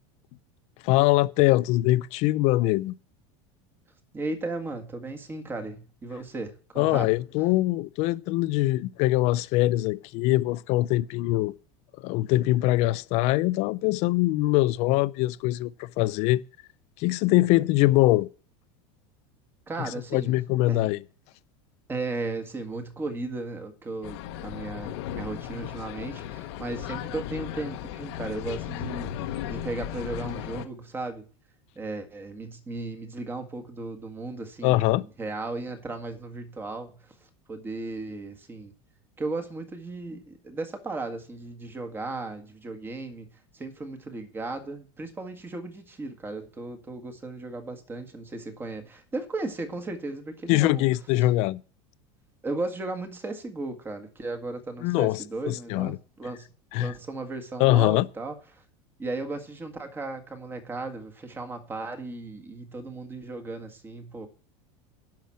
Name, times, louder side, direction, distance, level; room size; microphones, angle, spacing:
voice 1, 0.8-2.9 6.8-11.5 12.0-16.4 17.0-18.3 19.8-21.0 34.6-35.0 50.5-51.6 54.8-56.0 56.7-56.9 57.6-58.1, left 17 dB, 50° left, 0.5 m, -23 dB
voice 2, 4.1-7.1 19.7-20.3 20.7-20.9 21.9-31.2 31.7-37.0 37.5-38.7 39.2-43.3 43.5-50.8 52.4-56.5 56.7-58.6 59.0-64.3, right 3 dB, 15° right, 1.7 m, -35 dB
sound 1, 24.0-30.7, left 11 dB, 70° left, 1.2 m, -36 dB
10.5 x 5.9 x 7.5 m
supercardioid pair, 145°, 14 cm